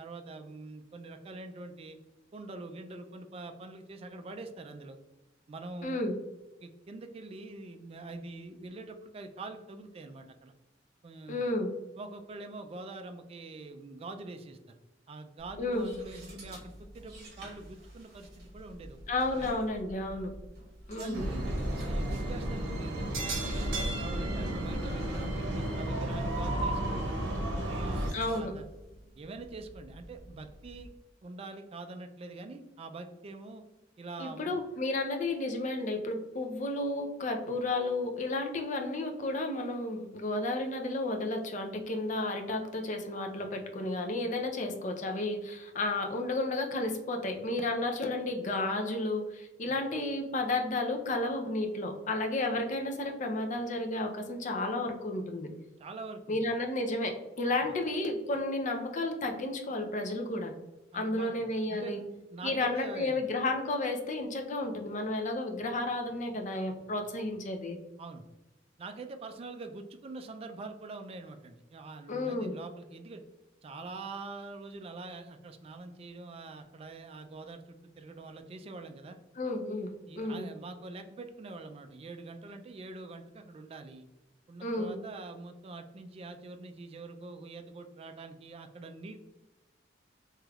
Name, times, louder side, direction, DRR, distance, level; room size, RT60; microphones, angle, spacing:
voice 1, 0.0-2.0 2.3-5.0 5.5-6.0 6.6-10.5 11.0-11.4 12.0-14.6 15.1-19.0 19.3-19.5 20.9-27.2 27.7-28.7 29.2-30.9 31.2-33.6 34.0-34.6 37.5-37.6 49.7-49.8 55.8-56.4 57.6-57.8 60.9-62.0 62.3-63.2 68.0-68.3 68.8-73.2 73.6-79.2 80.1-84.1 84.5-89.2, right 3 dB, 30° right, 6 dB, 0.3 m, -44 dB
voice 2, 5.8-6.1 11.3-11.7 15.6-15.9 19.1-20.3 20.9-21.2 28.1-28.5 34.2-55.5 56.3-60.5 60.9-62.0 62.4-67.8 72.1-72.6 79.4-80.4 84.6-84.9, left 2 dB, 40° left, 3 dB, 0.5 m, -32 dB
sound 1, 15.4-30.9, equal, 55° right, 1.1 m, -48 dB
sound 2, 21.1-28.1, right 1 dB, 75° right, 0.8 m, -32 dB
3.3 x 3.0 x 2.3 m, 1.0 s
head